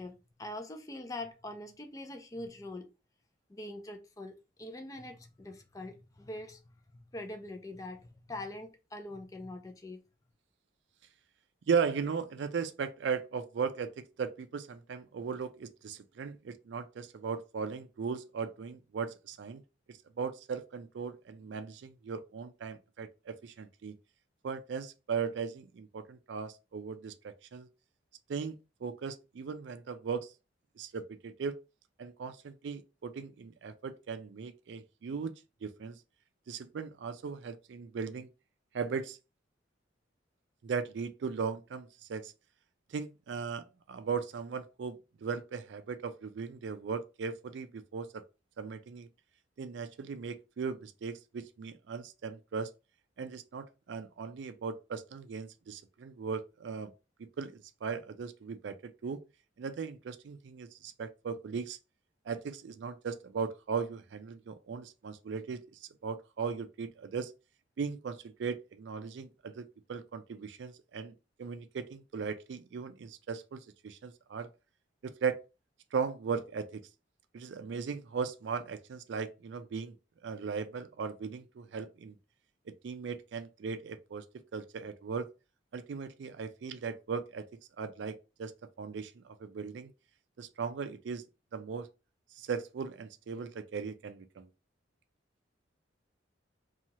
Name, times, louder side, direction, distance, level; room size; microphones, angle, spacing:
voice 1, 0.0-2.9 3.5-10.0, left 1 dB, 20° left, 0.4 m, -43 dB
voice 2, 11.7-19.6 20.2-24.0 24.4-27.7 28.3-30.3 30.8-31.5 32.0-35.3 35.6-36.0 36.5-38.3 38.7-39.2 40.6-42.3 42.9-48.2 48.6-49.1 49.6-52.7 53.2-56.9 57.4-57.5 57.8-59.2 59.6-61.8 62.3-67.3 67.8-71.1 71.4-74.5 75.0-75.4 75.9-76.8 77.3-79.9 80.2-82.2 82.8-84.2 84.5-85.3 85.7-87.5 87.8-88.5 88.8-89.9 90.4-91.2 91.5-91.9 92.4-94.5, right 5 dB, 70° right, 0.4 m, -37 dB
2.7 x 2.3 x 2.9 m
head